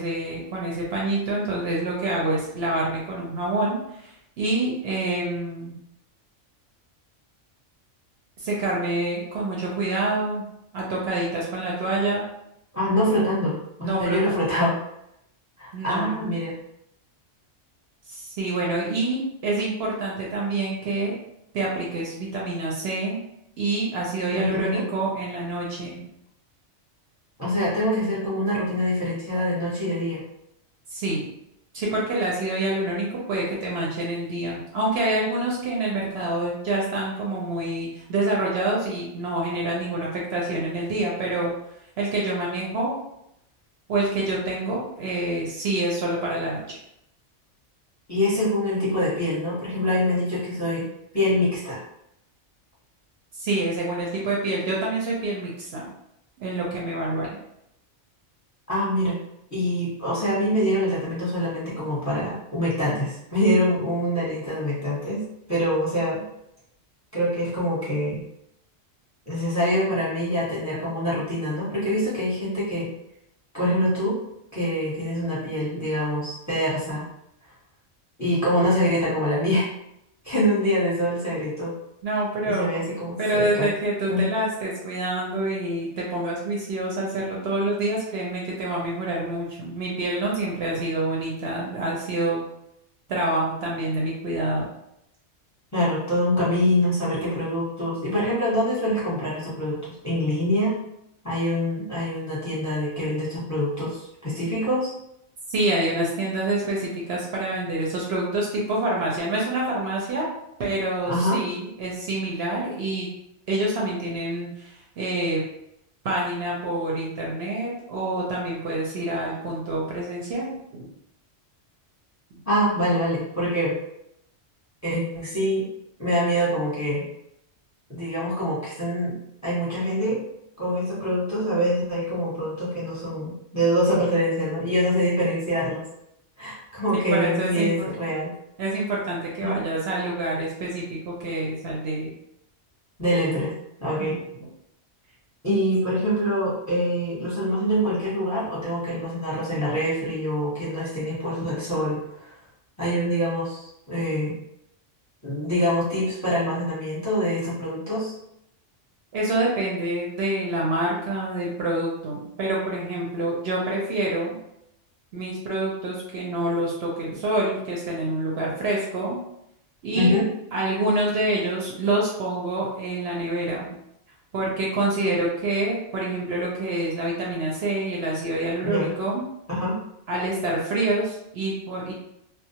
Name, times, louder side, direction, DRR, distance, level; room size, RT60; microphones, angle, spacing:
voice 1, 0.0-5.7 8.4-10.4 10.7-12.2 13.8-14.2 15.7-16.3 18.1-21.1 21.5-23.2 23.6-26.0 30.9-31.3 31.7-41.5 42.0-42.9 43.9-46.8 53.4-55.9 56.4-57.4 82.0-82.8 83.2-92.4 93.1-94.7 105.5-110.2 110.6-113.1 113.5-115.4 116.0-120.9 137.1-137.7 138.0-138.1 138.6-142.1 144.0-144.2 159.1-164.4 165.1-169.2 169.8-170.2 170.5-173.7 174.3-179.2 180.1-181.9, right 2 dB, 65° right, -3 dB, 0.8 m, -27 dB
voice 2, 12.7-14.8 15.6-16.5 24.4-24.8 27.4-30.2 48.1-50.9 51.1-51.8 58.7-59.2 59.5-66.2 67.1-68.3 69.3-72.9 73.5-74.2 74.5-77.1 78.2-79.7 80.2-81.7 82.4-83.7 84.1-84.3 95.7-100.8 101.2-104.9 111.0-111.4 122.5-123.8 124.8-125.7 126.0-127.1 127.9-129.2 129.4-130.2 130.6-135.8 136.4-138.3 139.4-139.6 143.0-143.5 143.8-144.2 145.4-152.0 152.2-152.3 152.8-154.4 155.2-158.1 169.9-170.3 178.6-178.9 179.5-179.8, equal, 15° left, -8 dB, 0.8 m, -25 dB
2.3 x 2.0 x 2.7 m, 0.79 s
omnidirectional pair, 1.2 m